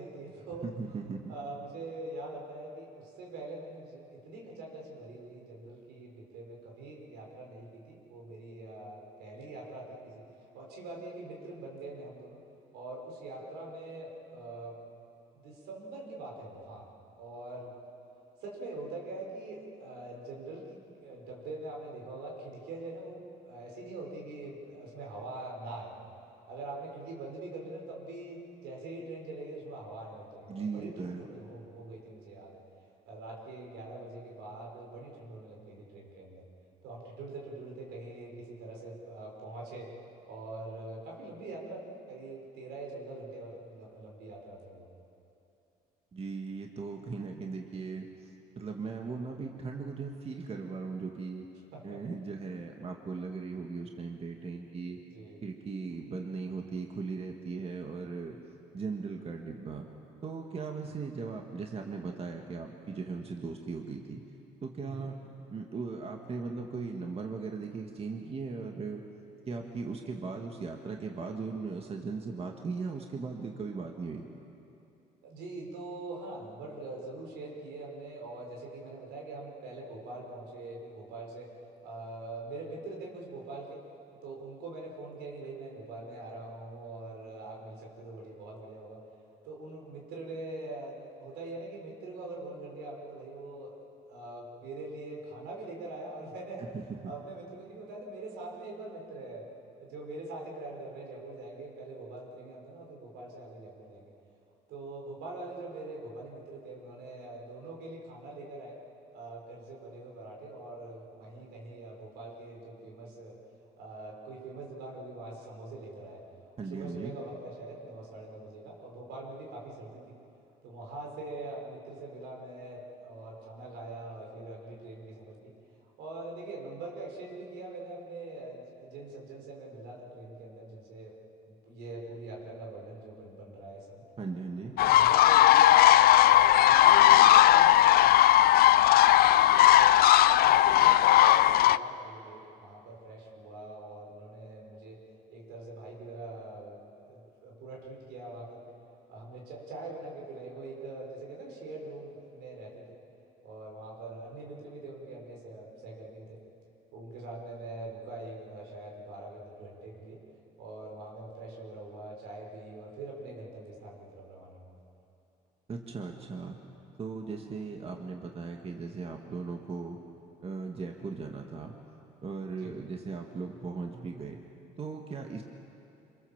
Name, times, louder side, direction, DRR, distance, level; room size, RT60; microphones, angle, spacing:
voice 1, 0.0-0.7 1.3-12.4 12.7-14.8 15.3-16.9 17.2-17.7 18.4-25.9 26.5-32.6 33.1-36.4 36.8-39.9 40.3-44.9 51.7-52.0 55.0-55.4 64.8-65.1 75.2-81.5 81.8-83.8 84.2-89.0 89.4-93.8 94.1-96.7 97.0-99.4 99.8-104.1 104.7-108.8 109.1-113.3 113.8-116.2 116.6-120.2 120.6-125.5 125.8-131.1 131.5-134.0 134.6-139.0 139.5-140.0 140.4-145.0 145.3-148.6 149.1-153.0 153.4-156.4 156.9-160.2 160.6-164.8 172.5-172.7, right 2 dB, 90° right, -1 dB, 5.7 m, -43 dB
voice 2, 0.6-1.3 30.5-31.2 46.1-51.5 51.8-55.0 55.4-58.4 58.7-59.9 60.2-64.2 64.6-65.2 65.5-69.0 69.5-74.3 96.6-97.1 116.6-117.1 134.2-134.7 165.7-166.6 167.0-170.0 170.4-171.8 172.2-174.4 174.8-175.4, right 4 dB, 35° right, 2 dB, 2.0 m, -38 dB
sound 1, 134.8-141.8, left 13 dB, 65° left, 0.5 m, -19 dB
27.0 x 24.0 x 7.4 m, 2.7 s
cardioid pair, 110°, 17 cm